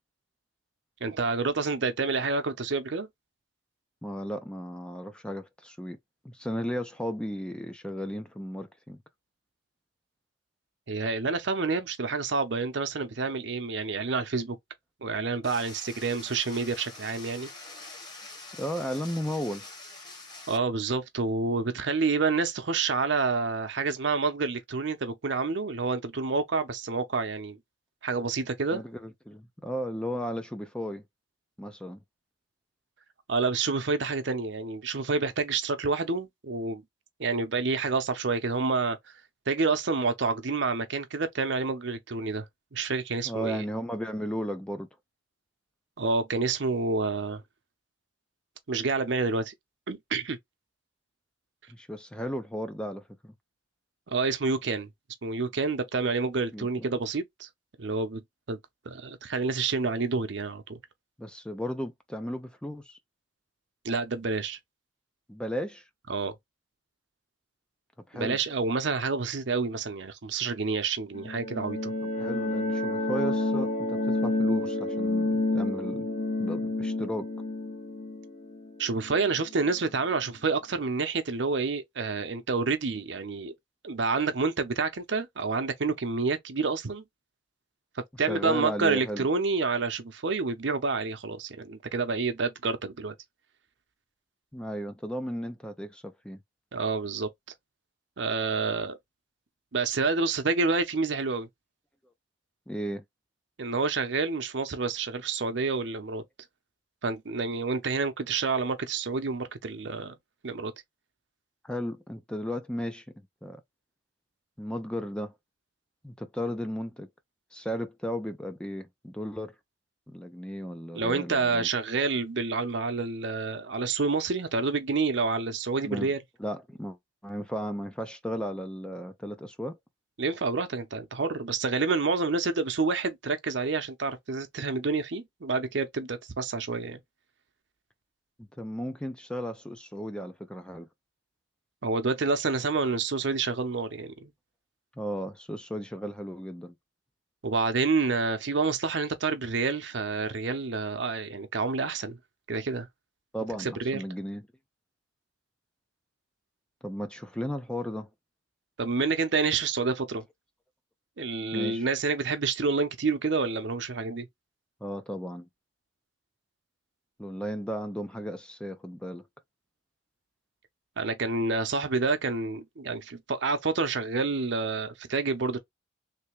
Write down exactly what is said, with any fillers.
انت جربت اصلا انت تعمل اي حاجه علاقه بالتسويق قبل كده؟ ما لا ما اعرفش حاجة في التسويق، بس انا ليا صحابي شغالين في الماركتينج. هي اللي انا فاهمه ان هي مش تبقى حاجه صعبه، يعني انت مثلا بتعمل ايه؟ يعني اعلان على الفيسبوك، واعلان بقى على الانستجرام، سوشيال ميديا بشكل عام يعني. اه، اعلان ممول. اه بالظبط. وبتخلي ايه بقى الناس تخش على حاجه اسمها متجر الكتروني انت بتكون عامله، اللي هو انت بتقول موقع، بس موقع يعني حاجه بسيطه كده. متجر التل- اه اللي هو على شوبيفاي مثلا. اه لا، بس شوبيفاي ده حاجه تانية، يعني شوبيفاي بيحتاج اشتراك لوحده، ويعني بيبقى ليه حاجه اصعب شويه كده. هما تاجر اصلا متعاقدين مع مكان كده بتعمل عليه متجر الكتروني، ده مش فاكر كان اسمه اه يعني ايه. هما بيعملوا لك برضو. اه كان اسمه آه، مش جاي على دماغي دلوقتي. مش بس حلو الحوار ده على فكرة. اه اسمه يو كان، اسمه يو كان، ده بتعمل عليه متجر الكتروني كده يمكن. بسيط، اللي هو بت- بت- بتخلي الناس تشتري من عليه دغري يعني على طول. بس برضو بتعمله بفلوس. لا ده ببلاش. بلاش. اه طب حلو. بلاش، او مثلا حاجه بسيطه قوي، مثلا يعني خمستاشر جنيه عشرين جنيه حاجه كده عبيطه. طب حلو، لان شوبيفاي يسطا انت بتدفع فلوس عشان تعمل ب- باشتراك. شوبيفاي انا شفت الناس بتتعامل مع شوبيفاي اكتر من ناحيه اللي هو ايه، آه انت اوريدي يعني بقى عندك منتج بتاعك انت، او عندك منه كميات كبيره اصلا، فبتعمل بقى شغال متجر عليه حلو. الكتروني على شوبيفاي وبتبيعه بقى عليه خلاص، يعني انت كده بقى ايه، ده تجارتك دلوقتي. ايوه انت ضامن ان انت هتكسب فيه. اه بالظبط. آه بس بقى ده بص، تاجر بقى في ميزه حلوه قوي، ايه. ان هو شغال مش في مصر بس، شغال في السعوديه والامارات. فانت يعني وانت هنا ممكن تشتغل على ماركت السعودي وماركت ال- الاماراتي. حلو، انت دلوقتي ماشي، المتجر ده انت بتعرض المنتج، السعر بتاعه بيبقى بايه؟ دولار ولا جنيه ولا لو ريال ولا انت ايه؟ شغال بال... على على ال... على السوق المصري هتعرضه بالجنيه، لو على السعودي ما ينف... بالريال. لا ما ما ينفع ما ينفعش اشتغل على الثلاث اسواق. اللي ينفع براحتك، انت انت حر، بس غالبا معظم الناس تبدا بسوق واحد تركز عليه عشان تعرف تفهم الدنيا فيه، بعد كده بتبدا تتوسع شويه يعني. انت ممكن تشتغل على السوق السعودي على فكرة، حلو. هو دلوقتي اصلا انا سامع ان السوق السعودي شغال نار يعني. اه السوق السعودي شغال حلو جدا. وبعدين آه، في بقى مصلحه ان انت بتعرض بالريال، فالريال آه يعني كعمله احسن كده كده، طبعا بتكسب احسن الريال. من الجنيه. طب ما تشوف لنا الحوار ده. طب بما انك انت يعني عايش في السعوديه فتره، ماشي. الناس هناك بتحب تشتري اونلاين كتير وكده، ولا مالهمش في الحاجات دي؟ اه طبعا، الاونلاين ده عندهم حاجة اساسية، خد بالك. انا كان صاحبي ده كان يعني في قعد فتره شغال آه، في تاجر برضه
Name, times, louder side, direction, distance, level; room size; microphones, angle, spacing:
voice 1, 1.0-3.1 10.9-14.6 15.0-17.5 20.5-27.6 28.0-28.8 33.3-36.8 37.2-39.0 39.5-42.5 42.7-43.6 46.0-47.4 48.7-49.5 49.9-50.4 54.1-54.9 55.2-57.5 57.8-58.2 58.5-58.6 58.9-60.8 63.8-64.6 66.1-66.3 68.1-71.9 78.8-83.5 83.8-87.0 88.2-93.1 96.7-97.3 98.2-99.0 99.7-101.5 103.6-106.2 107.0-110.1 110.4-110.7 120.9-126.2 130.2-137.0 141.8-144.3 147.4-152.2 152.5-152.9 153.6-154.0 158.8-160.2 161.2-164.3 171.0-175.6, right 4 dB, 70° right, 0.7 m, -28 dB
voice 2, 4.0-6.0 6.2-9.0 18.6-19.7 28.7-31.0 31.6-32.0 43.3-44.9 51.7-53.3 56.5-56.9 61.2-63.0 65.3-65.9 68.1-68.4 72.2-76.1 76.4-77.3 88.1-89.3 94.5-96.4 102.7-103.0 111.6-113.0 113.4-113.6 114.6-115.3 116.0-117.1 117.5-119.5 120.1-121.7 125.8-126.1 126.4-127.0 127.2-129.8 138.4-140.9 145.0-146.8 153.3-154.5 156.8-158.1 161.5-161.9 164.8-165.5 167.2-169.2, equal, 5° left, 0.4 m, -35 dB
sound 1, 15.4-20.6, left 3 dB, 25° left, 1.3 m, -45 dB
sound 2, 71.1-79.7, left 2 dB, 40° left, 0.6 m, -29 dB
3.3 x 2.7 x 3.1 m
head